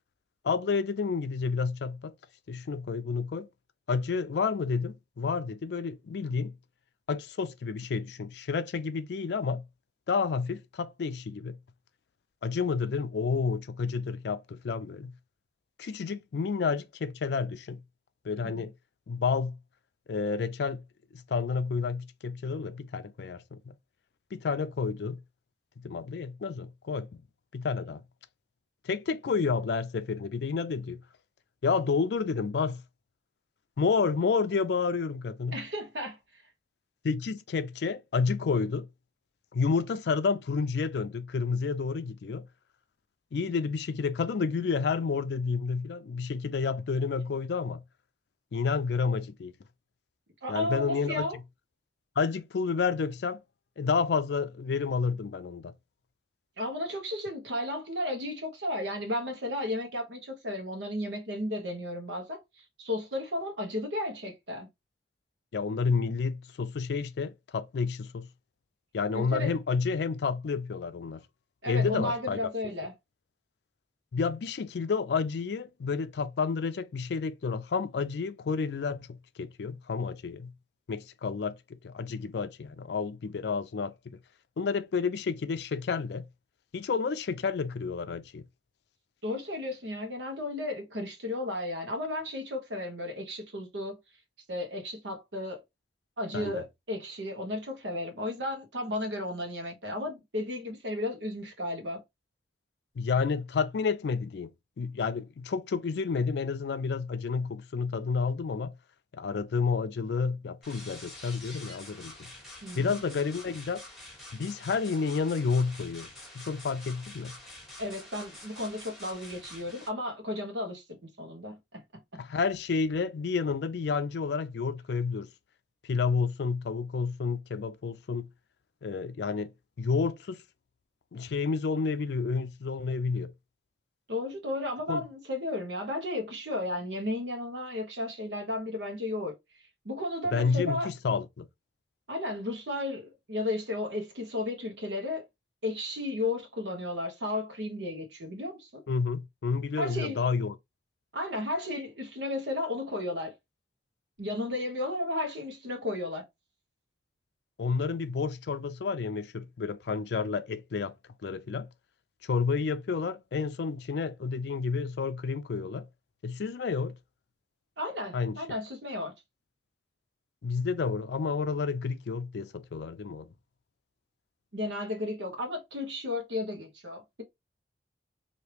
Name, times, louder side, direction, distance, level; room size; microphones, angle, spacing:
voice 1, 0.4-2.1 2.5-3.5 3.9-6.5 7.1-9.6 10.1-11.6 12.4-15.1 15.8-17.8 18.2-18.7 19.1-19.6 20.1-20.8 21.1-23.7 24.3-25.2 25.8-27.1 27.5-28.0 28.8-31.0 31.6-32.8 33.8-35.6 37.0-38.9 39.5-42.5 43.3-47.8 48.5-49.5 50.5-51.3 52.2-53.4 53.8-55.7 65.5-68.3 68.9-71.2 71.7-72.5 74.1-80.5 80.9-81.6 81.8-84.2 84.6-86.3 86.7-88.4 96.3-96.6 103.0-104.5 104.8-108.7 109.1-112.3 112.7-113.8 114.3-116.1 116.3-117.3 122.2-125.3 125.9-128.3 128.8-129.5 129.8-130.4 131.1-133.3 134.9-135.0 140.3-141.5 148.9-150.6 157.6-160.9 161.2-161.7 162.2-165.9 166.2-167.0 168.1-168.4 170.4-173.3, left 5 dB, 65° left, 0.4 m, -30 dB
voice 2, 35.5-36.2 50.4-51.4 56.6-64.7 69.1-69.5 71.6-72.9 89.2-94.0 94.5-95.6 96.2-102.0 112.6-113.0 117.8-121.8 134.1-139.3 139.8-140.9 142.1-145.2 145.6-148.8 149.8-150.2 151.1-153.3 154.2-156.2 167.8-169.1 174.5-177.2, left 2 dB, 80° right, 1.1 m, -34 dB
sound 1, 110.6-119.9, left 1 dB, ahead, 1.3 m, -47 dB
3.3 x 2.7 x 3.0 m
head